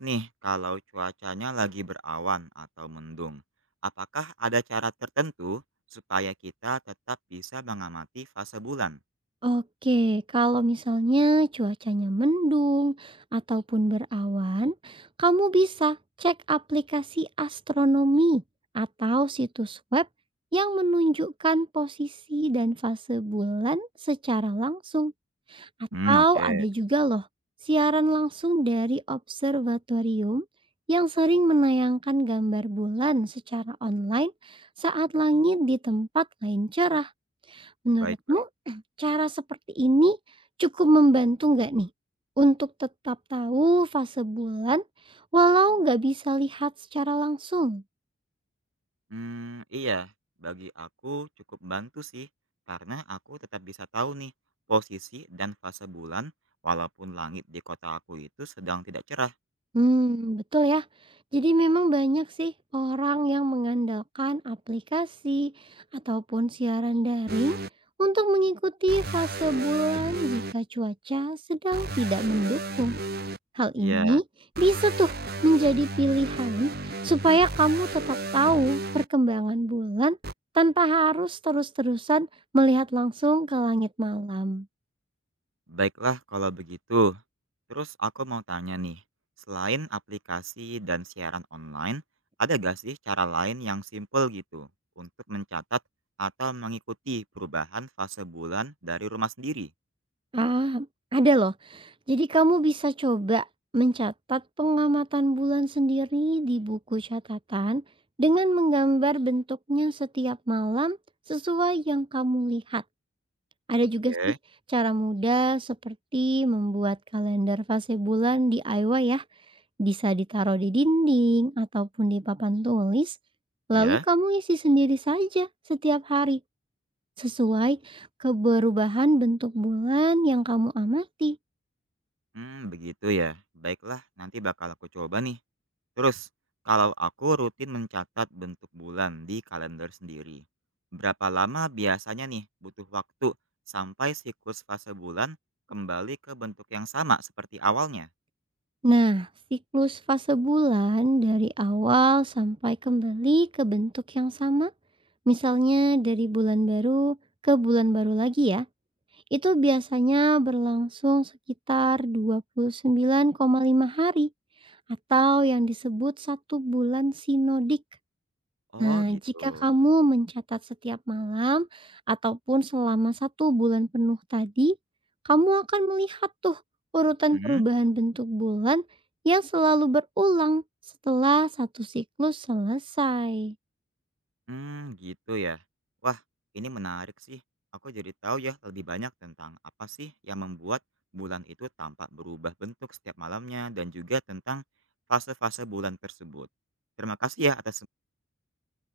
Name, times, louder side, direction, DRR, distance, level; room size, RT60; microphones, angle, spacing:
voice 1, 0.0-3.4 3.8-5.6 5.9-9.0 25.9-26.6 38.0-38.4 49.1-50.1 50.4-51.3 51.6-52.3 52.7-54.3 54.7-56.3 56.6-59.3 73.8-74.2 85.7-87.2 87.7-89.0 89.5-92.0 92.4-94.7 95.0-95.8 96.2-96.8 97.1-99.7 114.1-114.4 123.7-124.0 132.3-135.4 136.0-136.3 136.6-140.4 140.9-143.3 143.7-145.4 145.7-148.1 168.7-169.7 177.3-177.6 184.5-185.6 186.0-186.2 186.5-187.4 187.8-190.8 191.1-192.7 193.2-194.6 195.1-196.5 197.0-197.9, right 3 dB, 80° right, 3.2 m, -31 dB
voice 2, 9.4-18.4 18.7-20.1 20.5-25.1 25.5-25.7 26.0-27.3 27.6-30.4 30.9-37.1 37.5-39.4 39.7-40.2 40.6-41.9 42.4-47.8 59.7-60.9 61.3-67.6 68.0-72.9 73.5-74.2 74.6-75.1 75.4-80.2 80.5-82.3 82.5-84.7 100.3-100.9 101.1-103.5 103.7-107.8 108.2-111.0 111.3-112.8 113.7-114.2 114.7-119.2 119.8-123.2 123.7-126.4 127.2-131.4 148.8-154.7 155.3-157.2 157.4-158.7 159.3-161.3 161.7-164.3 164.6-164.8 165.1-167.8 168.8-174.8 175.2-176.6 176.9-178.8 179.2-180.6 181.1-183.5, right 2 dB, 25° right, 0.8 m, -24 dB
sound 1, 67.3-67.7 68.9-70.5 71.7-73.4 74.5-79.0 80.2-80.3, right 2 dB, 50° right, 3.0 m, -33 dB
open air
head